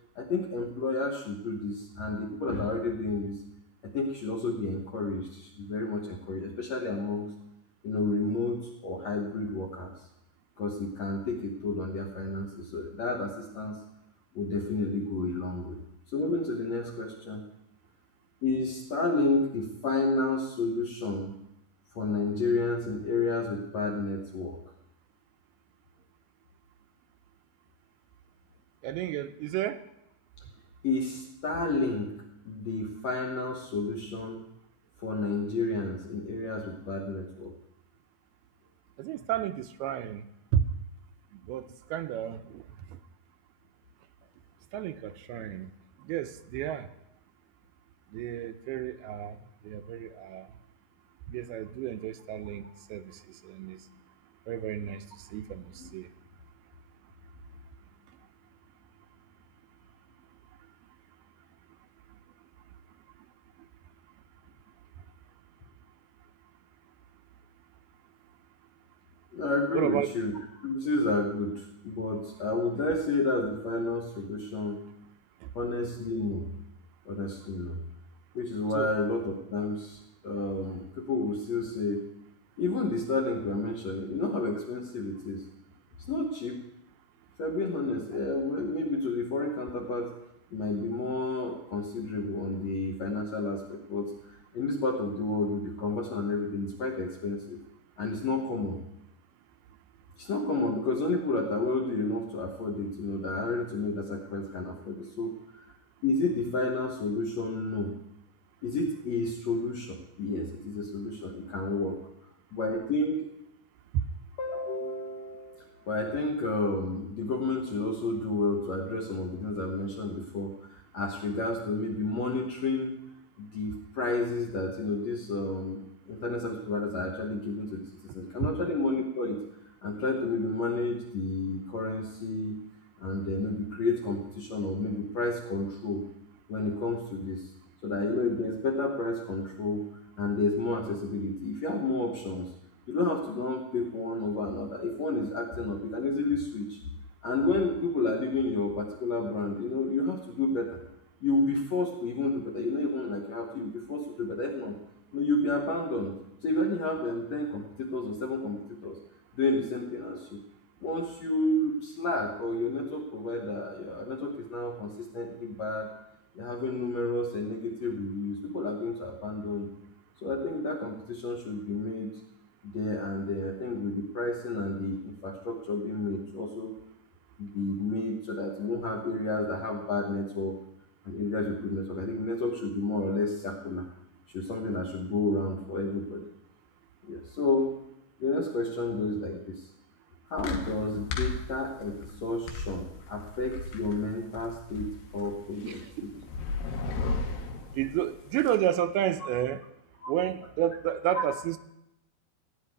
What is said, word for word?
I think employers should do this, and the people that are already doing this, I think it should also be encouraged, should be very much encouraged, especially amongst you know remote or hybrid workers, because it can take a toll on their finances. So that assistance will definitely go a long way. So moving to the next question: is Starlink the final solution for Nigerians in areas with bad network? I didn't get. Is there? Is Starlink the final solution for Nigerians in areas with bad network? I think Starlink is trying, but it's kinda Starlink are trying. Yes, they are. They very are. They are very are. Yes, I do enjoy Starlink services, and it's very very nice to see. If I must say, I what agree with about you. Services are good, but I would I say that's the final solution? Honestly, no. Honestly, no. Which is why so? a lot of times um, people will still say, even the Starlink we are mentioning, you know how expensive it is. It's not cheap. If I'm being honest, yeah, well, maybe to the foreign counterpart, it might be more considerable on the financial aspect, but in this part of the world, with the conversion and everything, it's quite expensive, and it's not common. It's not common because only people that are wealthy enough to afford it, you know, that are ready to make that sacrifice can afford it. So, is it the final solution? No. Is it a solution? Yes, it is a solution. It can work, but I think But I think um, the government should also do well to address some of the things I've mentioned before, as regards to maybe monitoring the prices that you know these um, internet service providers are actually giving to the citizens. You can actually monitor it and try to maybe manage the currency and then maybe create competition or maybe price control when it comes to this, so that you know if there's better price control and there's more accessibility. If you have more options, you don't have to go and pick one over another. If one is acting up, you can easily switch. And when people are leaving your particular brand, you know, you have to do better. You'll be forced to even do better. You know, even like you have to, you'll be forced to do better. If not, you know, you'll be abandoned. So if you only have um, ten competitors or seven competitors doing the same thing as you, once you slack or your network provider, your network is now consistently bad, you're having numerous and negative reviews, people are going to abandon you. So I think that competition should be made there and there. I think with the pricing and the infrastructure being made to also be made so that you won't have areas that have bad network and areas with good network. I think network should be more or less circular. Should something that should go around for everybody. Yes. So the next question goes like this: how does data exhaustion affect your mental state or productivity? It, do you know there are sometimes uh, when that, that, that assist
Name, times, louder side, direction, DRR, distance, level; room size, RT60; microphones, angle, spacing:
voice 1, 0.2-3.4 3.8-7.3 7.8-9.9 10.6-13.8 14.4-15.8 16.1-17.4 18.4-21.3 22.0-24.6 30.8-32.2 32.5-34.4 35.0-37.5 55.8-55.9 69.3-74.8 75.6-76.5 77.1-77.8 78.3-82.0 82.6-85.4 86.1-86.6 87.4-90.2 90.5-97.6 98.0-98.8 100.2-105.7 106.0-107.9 108.6-112.0 112.5-113.3 114.4-123.0 123.4-125.8 126.1-127.9 128.1-129.4 129.8-132.6 133.0-136.0 136.5-137.5 137.8-139.9 140.2-142.5 142.9-146.8 147.2-150.8 151.2-154.8 155.1-156.1 156.4-159.0 159.3-160.4 160.8-165.9 166.4-169.7 170.2-172.2 172.6-176.8 177.4-180.6 181.1-183.9 184.3-186.2 187.0-187.7 188.2-189.7 190.3-196.2 200.0-200.1 201.1-201.2, left 2 dB, 65° left, 0 dB, 1.8 m, -31 dB
voice 2, 28.8-29.8 39.0-40.3 40.5-40.7 41.4-42.7 44.7-45.7 46.0-46.9 48.1-49.4 49.6-50.5 51.3-53.8 54.5-56.1 69.7-70.1 75.4-75.5 78.7-78.9 113.9-114.0 128.4-128.5 195.6-196.1 197.7-199.6 200.1-201.6, right 11 dB, 80° right, 10 dB, 2.5 m, -31 dB
sound 1, 190.4-198.6, left 3 dB, 85° left, 3.3 m, -35 dB
14.5 x 5.6 x 9.5 m, 0.82 s
omnidirectional pair, 4.6 m